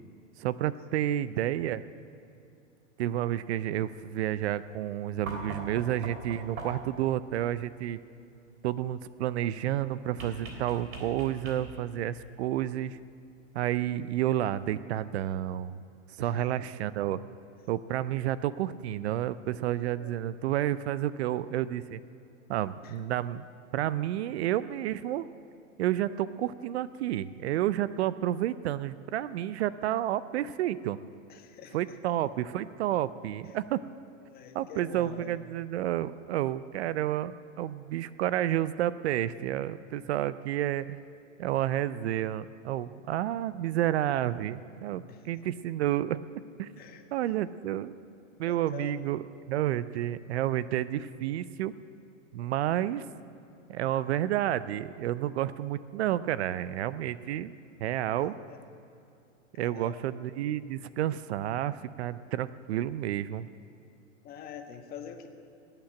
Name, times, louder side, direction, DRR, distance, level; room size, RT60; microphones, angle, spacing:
voice 1, 0.4-1.8 3.0-8.0 8.6-13.0 13.5-15.8 16.2-17.2 17.7-22.0 22.5-23.4 23.7-25.2 25.8-31.0 31.7-33.8 34.5-41.0 41.4-46.2 46.6-46.7 47.1-48.0 48.4-51.7 52.3-53.0 53.7-57.5 57.8-58.4 59.6-63.5, right 12 dB, 55° right, 16 dB, 0.6 m, -30 dB
sound 1, 5.3-7.0 10.2-11.9 13.5-13.6, right 2 dB, 75° right, 3.4 m, -41 dB
voice 2, 16.2-16.6 20.0-20.1 22.8-23.0 31.3-32.0 33.4-33.6 34.2-35.3 45.1-45.2 46.8-47.0 48.5-48.9 58.1-58.6 59.5-60.0 64.2-65.3, left 8 dB, 20° left, 4 dB, 1.4 m, -46 dB
17.5 x 9.0 x 8.7 m, 2.6 s
hypercardioid pair, 135°, 40 cm